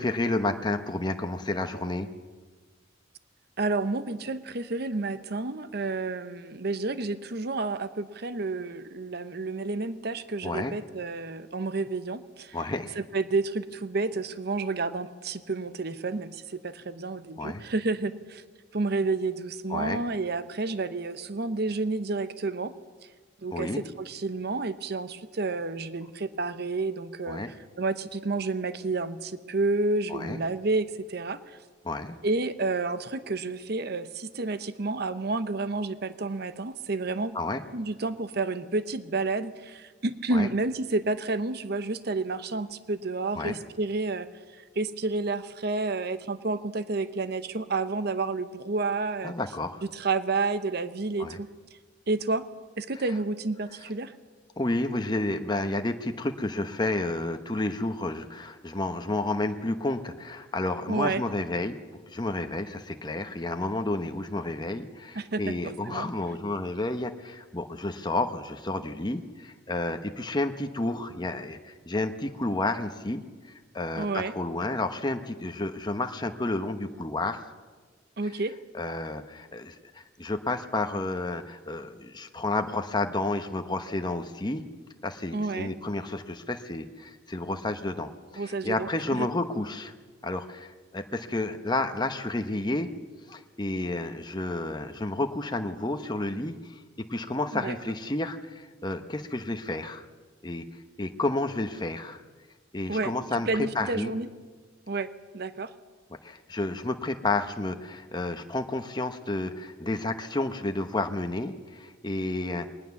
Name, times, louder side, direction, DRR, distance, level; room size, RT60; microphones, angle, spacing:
voice 1, 0.0-2.1 10.4-10.7 12.5-13.0 17.4-17.6 19.7-20.0 23.5-23.8 27.3-27.5 30.1-30.4 31.8-32.2 37.3-37.6 40.3-40.5 43.4-43.6 49.2-49.8 51.2-51.4 54.6-77.5 78.7-84.7 85.0-89.9 90.2-92.9 93.3-100.0 100.4-100.7 101.0-102.2 102.7-103.5 103.7-104.1 106.2-112.7, left 2 dB, 25° left, 6 dB, 1.0 m, -31 dB
voice 2, 3.6-12.6 12.9-18.4 18.7-22.7 23.4-27.4 27.8-31.6 32.2-37.4 37.7-44.3 44.8-49.3 49.9-51.5 52.1-52.4 52.8-54.1 60.9-61.2 65.1-66.1 74.0-74.3 78.2-78.5 85.3-85.7 88.4-89.3 97.5-97.7 102.9-103.1 103.5-104.3 104.9-105.1 105.3-105.7, right 3 dB, 55° right, 12 dB, 0.9 m, -30 dB
21.5 x 19.0 x 7.1 m, 1.4 s
head